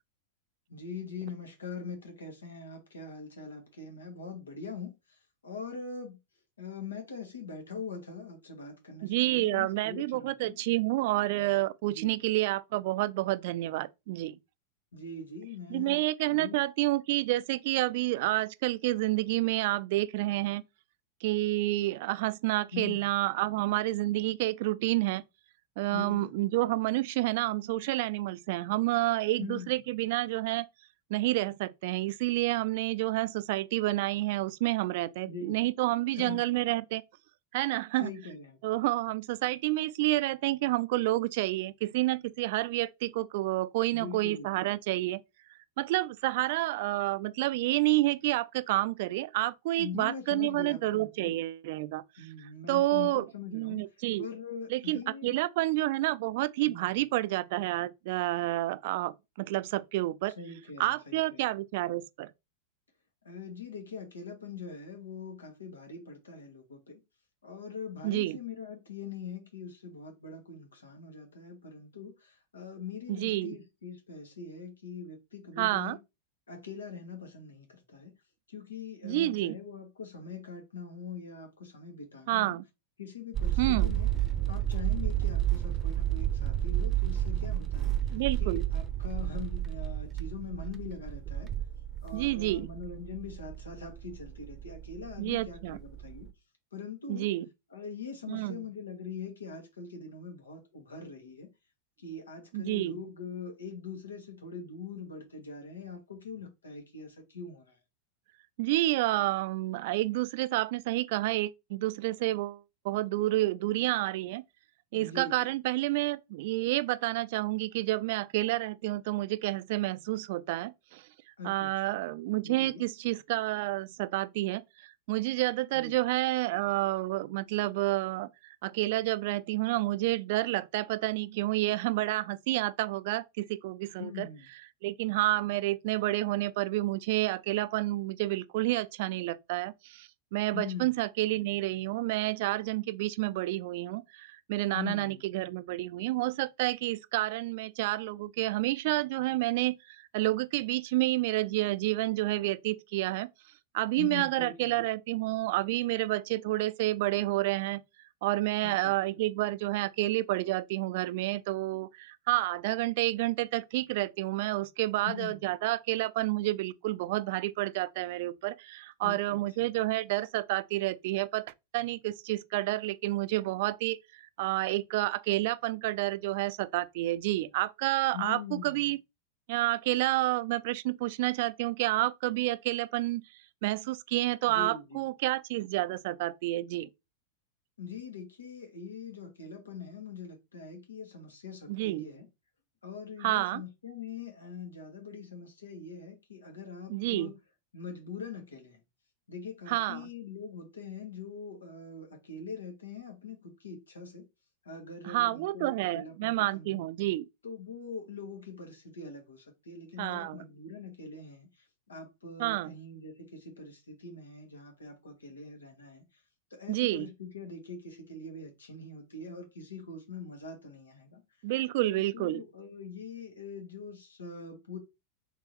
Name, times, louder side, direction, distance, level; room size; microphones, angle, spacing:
voice 1, 0.7-6.2 6.6-10.6 11.9-12.2 14.9-16.0 16.3-16.6 22.7-23.1 25.9-26.3 29.4-29.7 35.3-35.6 36.1-36.4 38.0-38.6 43.9-44.7 49.8-51.3 52.2-53.8 54.2-55.4 56.7-57.1 60.4-61.5 63.2-67.0 67.4-76.0 76.5-78.1 78.5-82.6 83.0-84.1 84.5-88.1 88.4-91.5 92.0-96.3 96.7-97.3 97.7-101.5 102.0-107.8 114.9-115.5 121.4-121.7 122.4-122.8 125.7-125.9 134.0-134.5 140.5-140.9 144.7-145.2 154.0-154.9 158.6-158.9 165.0-165.4 169.0-169.7 178.1-178.9 184.5-185.0 187.8-192.3 192.8-197.3 197.7-198.8 199.3-204.2 204.6-206.8 207.4-216.0 216.5-221.2 221.8-224.8, left 5 dB, 85° left, 1.3 m, -42 dB
voice 2, 9.0-14.4 15.7-20.6 21.2-25.2 25.8-30.6 31.1-37.0 37.5-38.1 38.6-45.2 45.8-52.0 52.4-53.3 53.5-54.3 54.7-60.3 60.8-62.3 68.0-68.4 73.1-73.6 75.6-76.0 79.0-79.6 82.3-82.6 83.6-83.9 88.1-88.6 92.1-92.7 95.2-95.8 97.1-97.5 98.3-98.6 102.5-103.0 108.6-114.4 114.9-121.0 121.4-128.3 128.6-134.3 134.8-153.3 153.7-157.8 158.2-179.0 179.5-183.2 183.6-186.9 191.7-192.0 193.2-193.6 196.9-197.3 199.7-200.0 205.0-207.2 210.0-210.4 212.4-212.7 216.7-217.1 221.4-222.4, right 17 dB, 60° right, 0.3 m, -29 dB
Interior car moving on cobblestones, 83.3-96.3, right 12 dB, 25° right, 0.7 m, -31 dB
3.7 x 3.3 x 3.0 m
hypercardioid pair, 95°, 0 cm